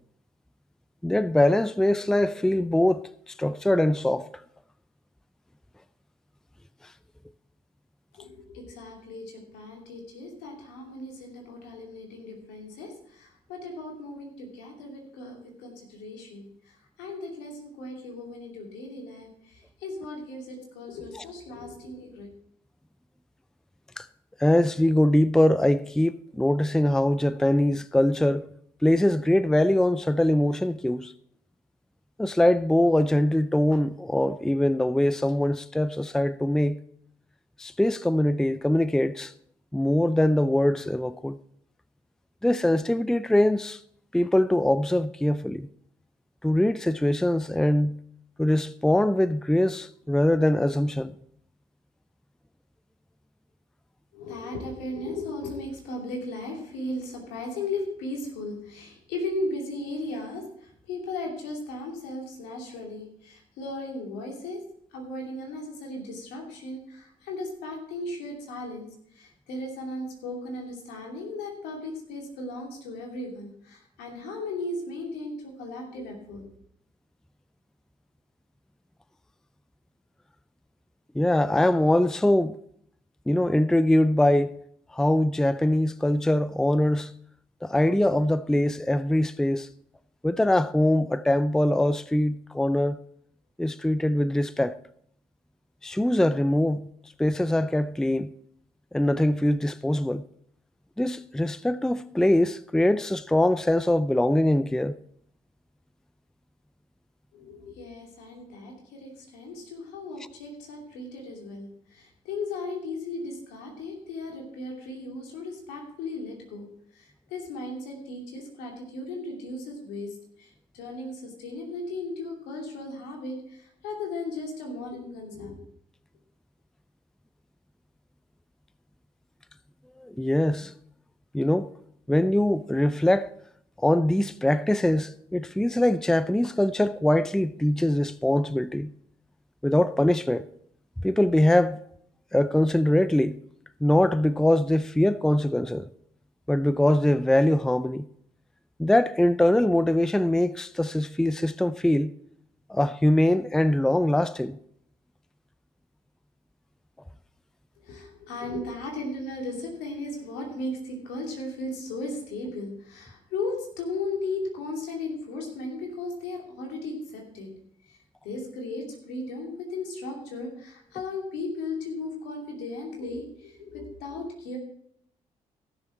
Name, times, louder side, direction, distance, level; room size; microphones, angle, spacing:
voice 1, 1.0-4.3 24.0-24.1 24.4-28.5 28.8-31.1 32.2-36.8 37.6-39.3 39.7-41.4 42.4-43.8 44.1-45.7 46.4-48.0 48.4-51.1 81.1-82.6 83.3-84.6 84.9-87.1 87.6-89.7 90.2-93.0 93.6-94.8 95.8-96.8 97.2-98.3 98.9-100.2 101.0-104.9 130.0-130.7 131.3-131.7 132.1-133.3 133.8-138.9 139.6-140.5 141.0-141.8 142.3-143.4 143.8-145.9 146.5-148.1 148.8-152.1 152.7-154.6, left 1 dB, 5° left, 0.4 m, -23 dB
voice 2, 8.2-22.3 54.1-64.6 64.9-76.5 107.3-116.7 116.9-125.6 157.8-167.5 167.9-168.0 168.2-174.6, left 2 dB, 80° left, 2.7 m, -36 dB
15.5 x 7.0 x 4.3 m
hypercardioid pair, 45°, 17 cm